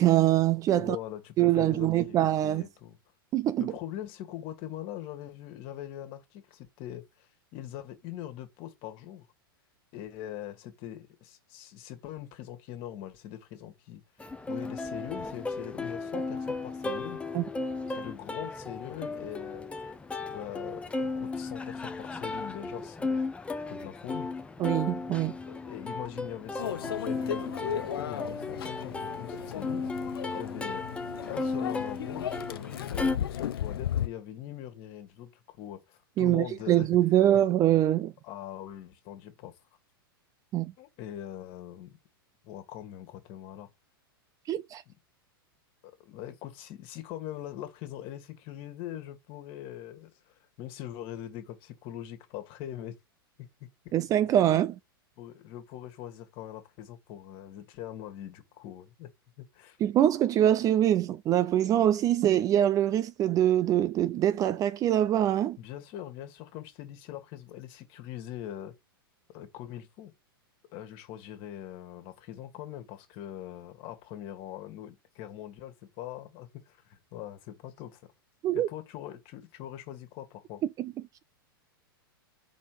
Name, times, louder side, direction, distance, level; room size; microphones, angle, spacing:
voice 1, 0.0-1.0 1.4-2.6 3.3-3.7 17.3-17.4 24.6-25.3 36.2-38.1 40.5-40.7 44.5-44.8 53.9-54.8 59.8-65.6 78.4-78.7 80.8-80.9, right 12 dB, 30° right, 0.4 m, -24 dB
voice 2, 0.7-3.0 3.6-9.3 9.9-14.0 14.5-17.2 17.9-19.7 20.3-23.2 23.7-24.3 25.5-30.8 31.3-35.3 35.6-36.9 38.2-39.5 40.8-42.0 42.4-43.7 44.9-45.0 45.8-53.0 53.4-53.5 53.8-53.9 55.2-59.1 59.4-59.8 65.6-68.7 69.3-70.1 70.7-78.0 78.5-80.6, left 12 dB, 45° left, 1.9 m, -42 dB
Plucked string instrument, 14.2-33.2, left 3 dB, 10° left, 0.7 m, -35 dB
Microwave oven, 26.6-34.1, left 10 dB, 75° left, 0.6 m, -35 dB
5.1 x 4.4 x 5.1 m
hypercardioid pair, 115°, 12 cm